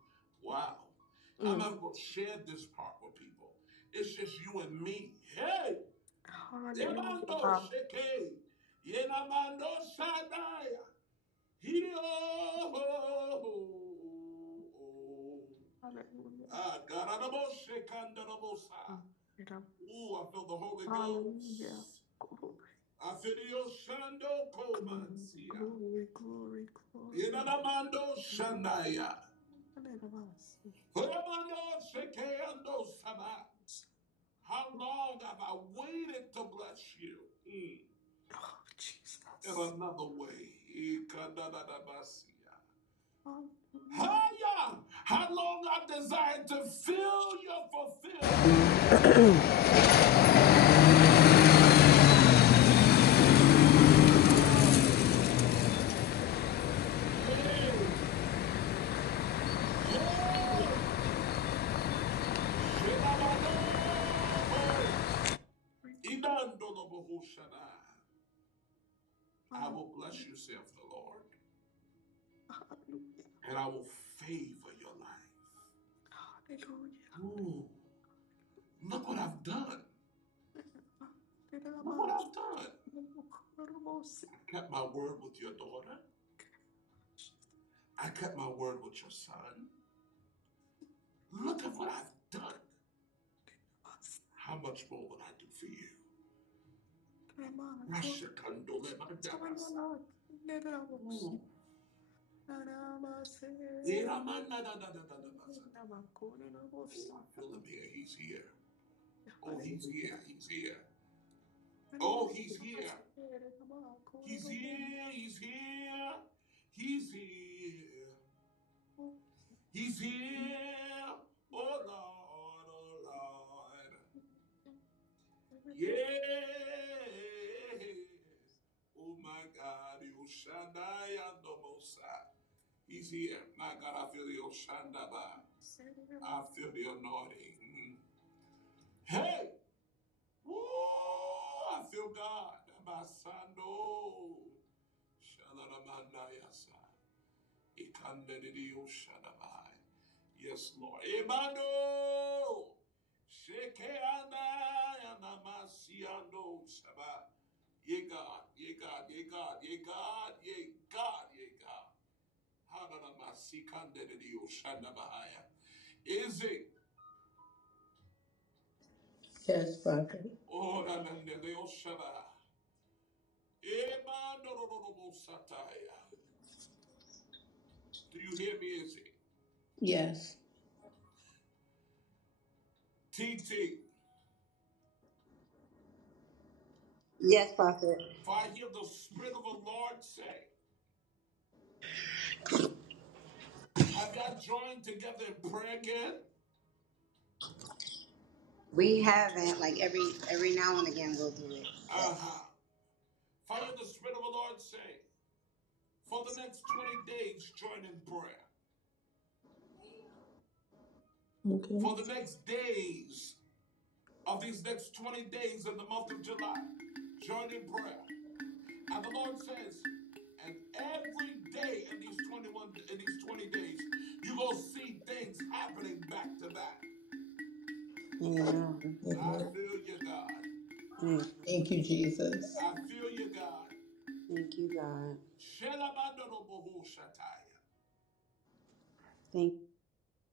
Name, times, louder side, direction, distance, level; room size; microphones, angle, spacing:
voice 1, 0.4-0.8 1.4-5.8 6.7-8.3 8.8-10.8 11.6-15.6 16.5-19.0 19.9-21.2 21.4-21.9 23.0-25.1 25.3-25.6 27.1-29.2 30.9-33.4 34.5-37.8 39.4-42.2 43.9-48.9 50.5-51.6 54.2-55.1 57.1-58.0 59.8-60.9 62.6-64.9 66.0-67.8 69.5-71.2 73.4-75.2 77.1-77.6 78.8-79.8 81.8-82.7 84.5-86.0 88.0-89.7 91.3-92.0 92.3-92.5 94.3-95.9 97.9-99.8 101.0-101.4 103.8-105.5 106.9-108.4 109.4-110.8 112.0-113.0 114.3-116.2 116.8-118.1 119.7-121.2 121.5-123.9 125.7-128.1 129.0-132.2 132.9-135.4 136.2-137.9 139.1-139.5 140.4-144.5 145.2-146.6 147.8-149.7 150.4-152.6 153.3-157.2 157.8-160.7 160.9-161.9 162.7-165.4 165.7-166.6 167.0-167.1 170.5-172.3 173.6-176.0 178.1-179.0 183.1-183.7 188.2-190.4 193.9-196.2 201.9-202.5 203.5-205.0 206.1-208.4 211.8-213.3 214.3-216.6 217.2-218.0 218.9-219.8 220.4-226.8 229.1-230.4 232.6-233.7 235.4-237.4, right 2 dB, 35° right, 5.6 m, -41 dB
voice 2, 6.2-7.7 15.8-16.6 18.9-19.0 19.4-19.7 20.9-21.8 22.3-22.7 24.8-27.4 28.3-28.7 29.8-30.7 33.7-33.8 34.7-34.8 38.3-39.6 43.2-44.2 56.1-56.9 57.2-57.3 59.3-60.0 60.5-60.8 61.9-62.1 65.8-66.0 69.5-69.8 70.1-70.2 72.5-73.2 76.1-77.2 80.5-80.6 81.0-81.1 81.5-82.1 82.9-84.3 86.4-86.5 87.2-87.3 93.5-93.6 93.8-94.2 97.4-98.2 99.4-100.0 100.3-101.3 102.5-104.1 105.1-107.2 107.5-107.6 109.3-110.1 111.9-112.3 112.7-112.8 113.2-114.9 119.0-119.2 120.4-120.5 121.5-121.6 124.1-124.2 124.7-124.8 125.5-126.0 133.1-133.4 134.8-135.2 135.6-136.4, left 11 dB, 75° left, 1.0 m, -45 dB
sound 1, 48.2-65.4, left 12 dB, 55° left, 0.4 m, -25 dB
voice 3, 169.3-170.3 170.7-170.8 176.5-176.6 177.1-177.2 177.9-178.0 179.8-180.3 197.4-197.5 197.8-198.1 209.8-210.2 211.4-211.9 228.3-228.5 229.0-229.5 230.9-232.6, left 2 dB, 20° left, 1.5 m, -36 dB
voice 4, 187.2-188.2 191.8-192.7 193.1-194.0 198.7-202.1 206.7-207.0 228.2-228.9 231.0-231.3 234.3-235.2 239.3-239.5, right 9 dB, 90° right, 0.7 m, -32 dB
sound 2, 216.1-235.3, right 4 dB, 10° right, 1.1 m, -48 dB
13.0 x 5.4 x 4.1 m
cardioid pair, 90°, 20 cm